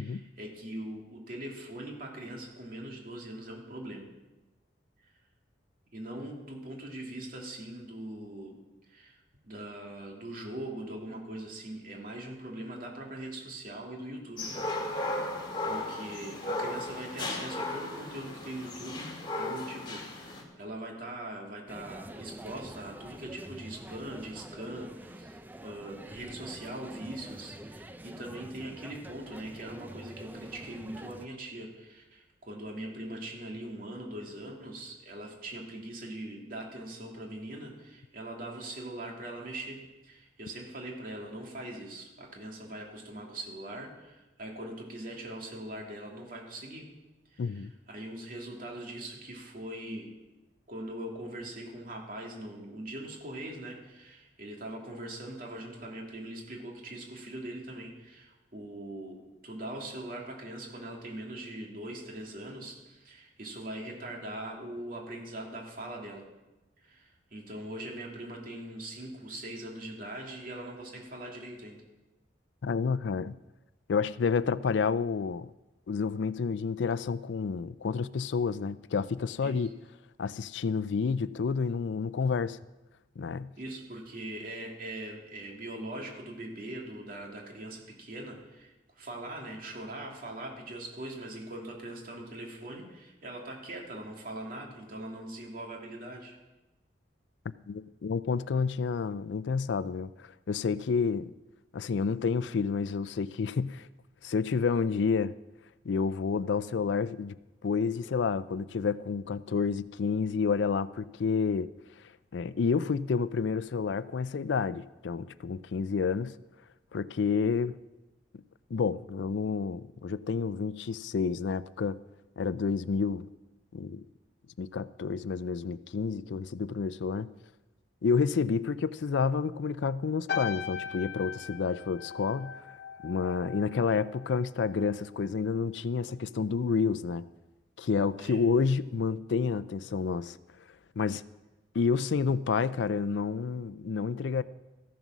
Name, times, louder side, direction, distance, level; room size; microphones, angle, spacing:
voice 1, 0.0-4.1 5.9-8.6 8.9-15.3 15.6-46.9 47.3-50.1 50.7-66.3 66.8-71.8 79.4-79.7 83.6-96.4 138.2-138.4, right 1 dB, 50° right, 2.5 m, -41 dB
sound 1, 14.4-20.4, left 2 dB, 25° left, 2.1 m, -35 dB
sound 2, 21.7-31.3, right 1 dB, 10° right, 0.5 m, -46 dB
voice 2, 47.4-47.7 72.6-73.4 73.9-75.5 75.9-79.7 80.2-82.6 83.2-83.5 97.5-100.1 100.5-101.3 101.7-103.9 104.2-105.3 105.8-107.4 107.6-111.7 112.3-116.3 116.9-117.8 118.7-122.0 122.4-123.3 123.7-124.0 124.6-127.3 128.0-132.5 133.0-137.2 137.8-140.4 141.0-141.2 141.7-144.4, left 5 dB, 75° left, 0.4 m, -29 dB
sound 3, 130.3-134.9 135.2-135.6, left 7 dB, 60° left, 0.8 m, -39 dB
14.0 x 9.2 x 6.1 m
head